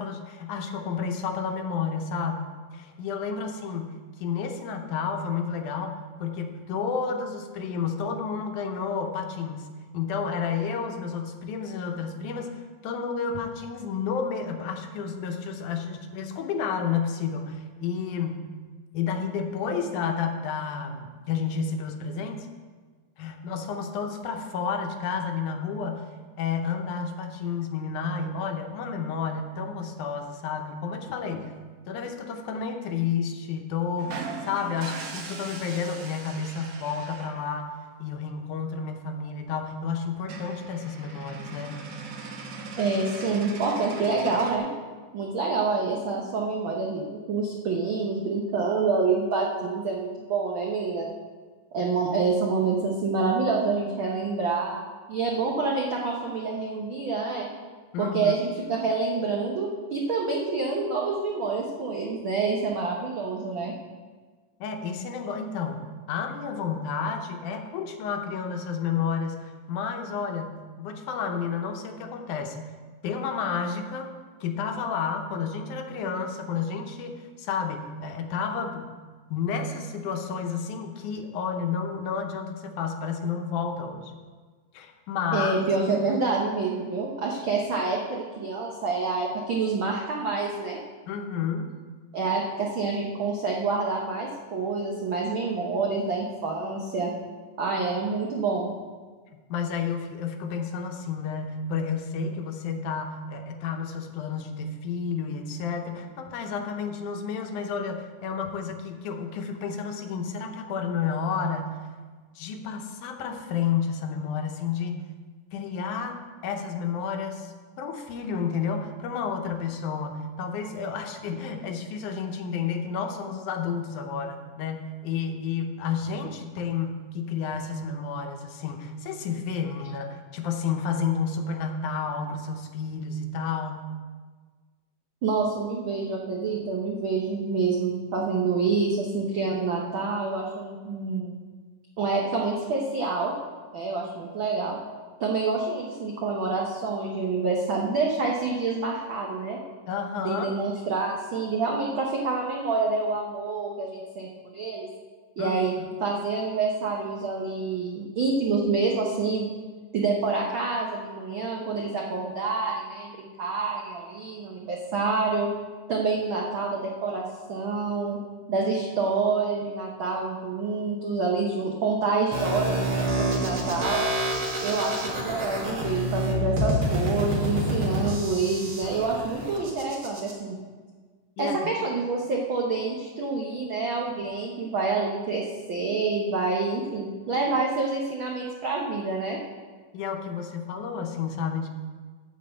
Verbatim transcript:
acho que eu comprei só pela memória, sabe? E eu lembro assim, que nesse Natal foi muito legal, porque todos os primos, todo mundo ganhou patins. Então era eu, os meus outros primos e as outras primas, todo mundo ganhou patins no mesmo. Acho que os meus tios, acho, eles combinaram, não é possível. E, e daí depois da, da, da, que a gente recebeu os presentes, nós fomos todos pra fora de casa, ali na rua, é, andar de patins, menina. Ai, olha, uma memória tão gostosa, sabe? Como eu te falei, toda vez que eu tô ficando meio triste, tô, sabe, acho que eu tô me perdendo, minha cabeça volta pra lá e eu reencontro minha família e tal. Eu acho importante ter essas memórias, né? É, sim, poxa, que legal, né? Muito legal aí essa sua memória ali, com os primos, brincando ali, patins, é muito bom, né, menina? É, é, são momentos assim maravilhosos a gente relembrar. E é bom quando a gente tá com a família reunida, né? Porque uhum. a gente fica relembrando e também criando novas memórias com eles, né? Isso é maravilhoso, né? É, esse negócio, então, a minha vontade é continuar criando essas memórias, mas olha, vou te falar, menina, não sei o que acontece. Tem uma mágica que tava lá quando a gente era criança, quando a gente, sabe, é, tava nessas situações assim que, olha, não, não adianta o que você faça, parece que não volta hoje. Mas... É, pior que é verdade mesmo, viu? Acho que essa época de criança é a época que nos marca mais, né? Uhum. É a época que assim, a gente consegue guardar mais coisas, mais memórias da infância. Ah, é muito bom. Mas aí eu, eu fico pensando assim, né? Porque eu sei que você tá, é, tá nos seus planos de ter filho e etcétera. Não tá exatamente nos meus, mas olha, é uma coisa que, que, eu, que eu fico pensando o seguinte, será que agora não é hora de passar para frente essa memória, assim, de criar essas memórias para um filho, entendeu? Para uma outra pessoa. Talvez, eu acho que é difícil a gente entender que nós somos os adultos agora, né? E, e a gente tem que criar essas memórias, assim. Você se vê, menina, tipo assim, fazendo um super Natal para os seus filhos e tal? Nossa, eu me vejo, acredita? Eu me vejo mesmo fazendo isso, assim, criando Natal. Eu acho uma época muito especial, né? Eu acho muito legal. Também gosto muito assim, de comemorações, de aniversário, de deixar esses dias marcados, né? Uhum. De demonstrar, assim, de realmente para ficar na memória, né? O amor que a gente sente por eles. E aí fazer aniversários ali íntimos mesmo, assim, de decorar a casa de manhã, quando eles acordarem, né? Brincarem ali no aniversário. Também no Natal, da decoração, das histórias de Natal juntos, ali juntos, contar a história de Natal. Eu acho muito legal de fazendo essas coisas, ensinando eles, né? Eu acho muito interessante, assim. Essa questão de você poder instruir, né, alguém que vai ali crescer e vai, enfim, levar seus ensinamentos para a vida, né? E é o que você falou, assim, sabe?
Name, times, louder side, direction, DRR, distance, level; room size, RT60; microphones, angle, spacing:
voice 1, 0.0-3.9 4.2-9.6 9.9-18.5 18.9-22.5 23.2-26.1 26.4-31.5 31.9-34.2 34.5-37.7 38.0-41.9 57.9-58.3 64.6-72.7 73.0-74.1 74.4-78.9 79.3-84.1 84.7-85.6 91.1-91.7 99.5-111.8 112.4-115.0 115.5-116.2 116.4-133.9 149.9-150.5 155.4-156.0 181.4-181.6 189.9-191.7, left 6 dB, 75° left, 4 dB, 2.2 m, -31 dB
sound 1, 34.0-37.6 39.2-39.3 39.5-39.7 40.0-40.1 40.2-44.6, right 4 dB, 60° right, 1.7 m, -40 dB
voice 2, 42.8-44.7 45.1-51.1 51.7-57.5 58.0-63.7 85.3-90.8 92.1-97.1 97.6-98.7 135.2-141.3 142.0-143.3 143.7-144.8 145.2-149.6 150.2-154.9 155.4-155.7 156.0-159.6 159.9-165.5 165.9-168.2 168.5-174.1 174.6-180.6 181.4-189.4, right 4 dB, 80° right, -2 dB, 1.1 m, -27 dB
sound 2, 172.3-180.3, equal, 45° right, 2.1 m, -28 dB
12.0 x 4.8 x 7.7 m, 1.5 s
omnidirectional pair, 3.7 m